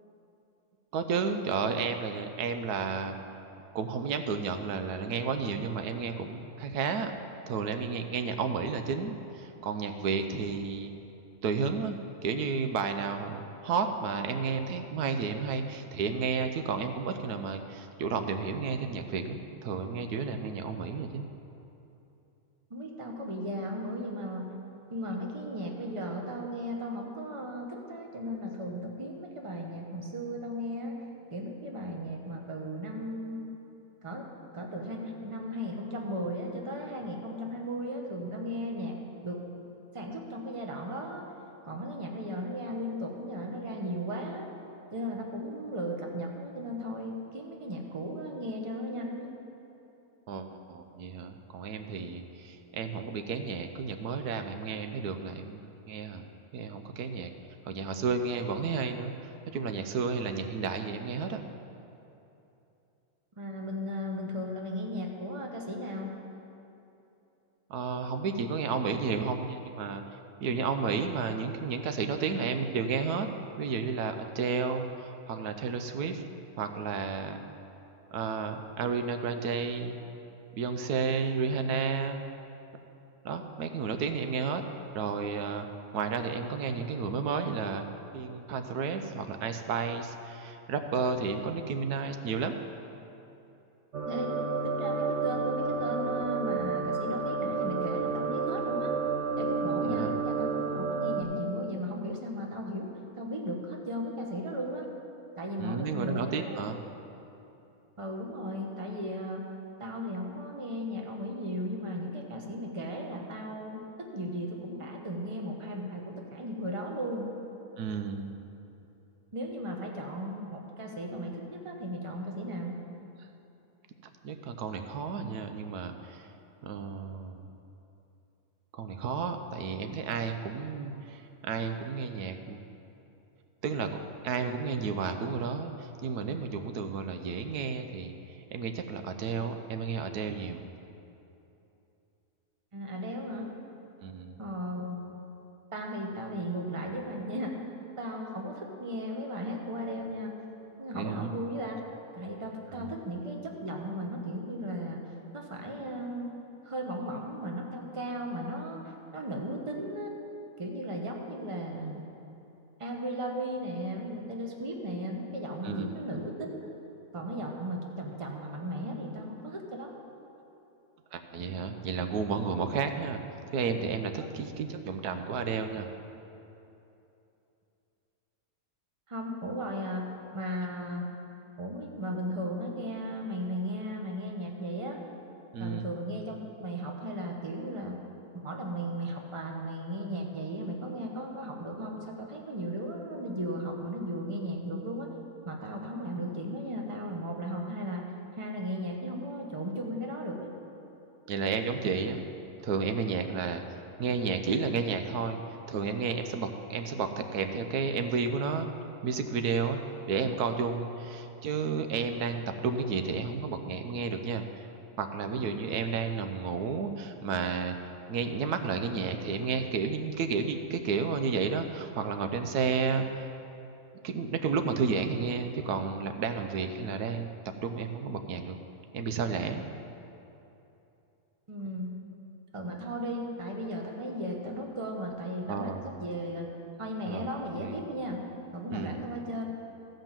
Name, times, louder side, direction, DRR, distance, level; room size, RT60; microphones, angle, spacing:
voice 1, 0.9-3.1 3.7-7.1 7.5-10.9 11.4-21.3 50.3-55.6 55.9-56.2 56.5-57.3 57.7-61.4 67.7-73.3 73.6-76.2 76.6-77.4 78.1-80.0 80.6-82.2 83.2-85.7 85.9-87.8 88.1-92.6 99.8-100.2 105.6-106.8 117.8-118.5 124.2-126.3 126.6-127.4 128.7-132.6 133.6-138.1 138.5-140.7 144.0-144.3 150.9-151.3 152.7-152.9 165.6-165.9 171.1-173.2 173.5-175.9 185.5-185.9 201.3-202.2 202.6-203.6 204.0-205.4 205.7-208.7 209.0-214.7 215.0-217.8 218.1-223.3 224.0-227.3 227.6-228.6 228.9-229.7 235.5-236.0 237.0-237.3 237.6-237.8 238.7-239.0, right 5 dB, 85° right, 7 dB, 1.2 m, -32 dB
voice 2, 22.7-24.5 24.9-31.0 31.3-33.5 34.0-34.3 34.5-39.0 39.2-39.4 39.9-41.2 41.6-44.5 44.9-49.3 63.4-66.1 94.1-94.3 94.6-98.9 99.4-104.9 105.4-106.7 108.0-109.4 109.8-117.3 119.3-122.8 142.7-143.5 144.4-145.0 145.7-147.6 148.0-150.3 150.8-156.3 156.6-160.1 160.6-162.0 162.8-166.7 167.1-169.9 179.1-181.1 181.6-185.0 185.6-188.0 188.3-195.1 195.4-198.1 198.4-200.5 231.5-232.0 232.5-236.5 236.8-238.2 238.5-239.4, equal, 25° right, 1 dB, 1.0 m, -36 dB
sound 1, 93.9-101.2, right 4 dB, 55° right, 1.1 m, -30 dB
14.5 x 5.3 x 7.4 m, 2.9 s
omnidirectional pair, 1.6 m